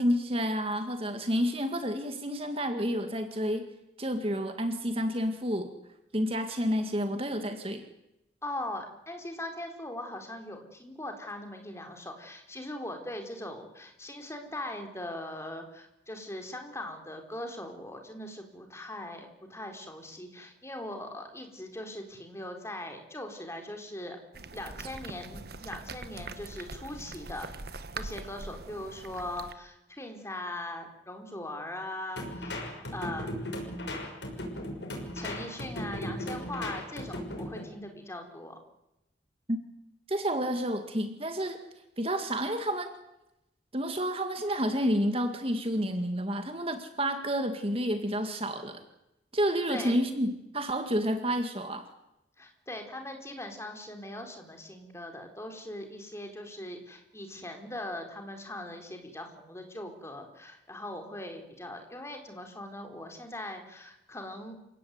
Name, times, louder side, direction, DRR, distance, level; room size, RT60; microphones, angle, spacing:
voice 1, 0.0-3.7 4.0-5.7 6.1-7.8 39.5-39.6 40.1-41.6 42.0-42.9 43.7-48.8 49.3-51.8, equal, 30° right, 7 dB, 2.0 m, -30 dB
voice 2, 8.4-24.2 24.5-27.5 27.9-33.7 35.1-38.6 49.7-50.0 52.4-64.6, left 1 dB, 15° left, 5 dB, 4.1 m, -40 dB
Very greedy cat, 24.3-29.5, right 3 dB, 55° right, 1.4 m, -42 dB
sound 1, 32.2-37.6, left 1 dB, 70° left, 6.3 m, -37 dB
28.5 x 16.5 x 9.5 m, 0.89 s
head